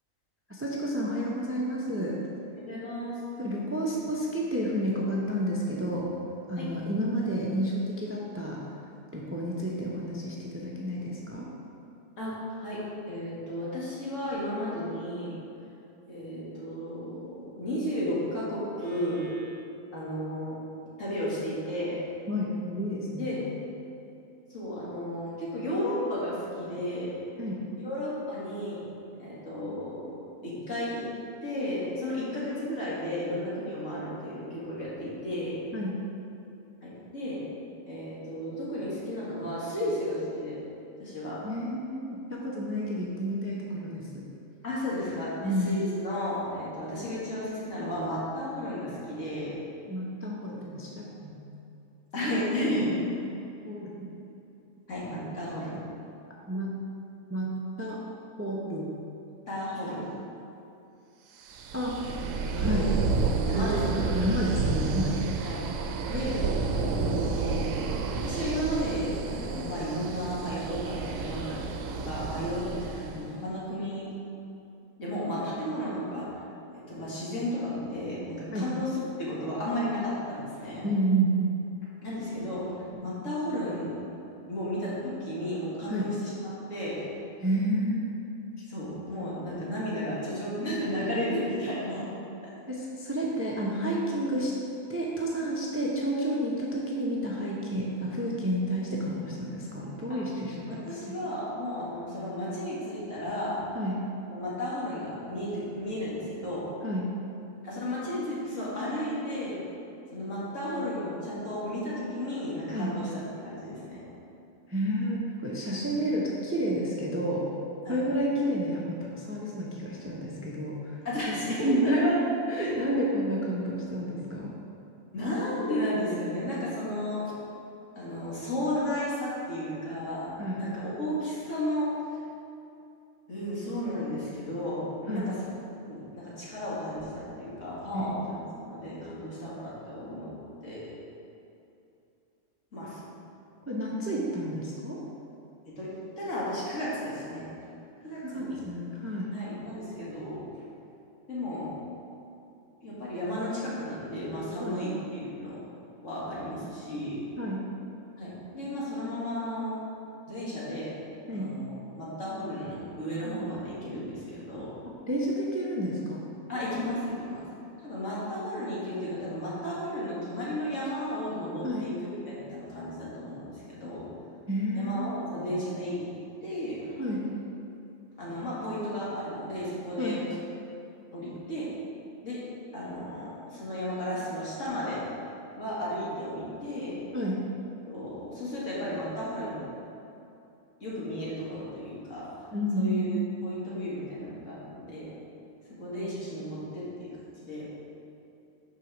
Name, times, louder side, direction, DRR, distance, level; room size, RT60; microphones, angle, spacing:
voice 1, 0.5-2.2 3.4-6.1 6.5-8.6 9.1-11.5 22.3-23.4 27.4-27.6 35.7-35.9 41.4-42.0 42.3-44.3 45.4-45.8 49.9-51.4 53.6-54.1 56.5-56.8 57.3-57.5 57.8-58.0 58.4-58.9 61.7-62.0 62.5-62.9 63.5-65.2 78.5-78.7 80.8-81.4 82.9-83.0 85.9-86.1 87.4-88.1 92.7-94.5 94.9-100.7 103.7-104.0 106.8-107.1 112.7-112.9 114.7-117.4 117.9-121.0 121.2-122.0 122.5-124.5 130.4-130.6 135.1-135.3 137.9-138.2 138.5-138.7 143.7-145.0 148.2-149.3 154.6-154.8 157.4-157.6 161.3-161.5 165.1-166.2 171.6-171.8 174.5-175.2 177.0-177.2 180.0-180.2 187.1-187.3 192.5-193.1, right 1 dB, 15° right, -3 dB, 0.5 m, -30 dB
voice 2, 2.6-3.2 6.6-6.7 12.2-12.8 13.1-15.3 16.1-19.6 19.9-20.6 21.0-22.0 23.1-23.4 24.5-27.2 27.8-28.8 29.2-30.0 30.4-31.0 31.4-35.6 36.8-37.4 37.9-40.6 41.0-41.4 44.6-49.6 52.1-53.0 54.9-55.8 59.5-60.1 63.5-63.8 65.4-65.6 66.1-66.4 66.7-74.1 75.0-76.3 76.9-80.8 82.0-84.0 84.5-86.4 86.7-87.0 88.7-92.0 95.3-95.5 100.6-103.6 104.3-106.7 107.6-109.6 110.1-113.1 113.4-114.0 115.7-115.8 117.9-118.0 121.0-122.2 122.6-122.8 125.1-127.3 128.0-130.3 130.6-131.9 133.3-135.3 135.9-138.4 138.7-140.3 140.6-140.9 142.7-143.0 145.8-145.9 146.2-147.4 148.0-148.6 149.3-150.5 151.3-151.8 152.8-155.6 156.0-157.2 158.2-159.8 160.3-160.9 161.3-164.7 166.5-167.4 167.8-174.1 174.8-176.1 176.4-177.0 178.2-180.2 181.1-181.7 182.2-182.4 182.7-185.0 185.6-187.0 187.9-189.6 190.8-192.3 192.8-195.1 195.8-197.1 197.5-197.7, equal, 65° left, -7 dB, 2.2 m, -33 dB
sound 1, 61.5-73.2, right 4 dB, 75° right, 0.9 m, -30 dB
6.1 x 4.7 x 6.0 m, 2.7 s
omnidirectional pair, 1.4 m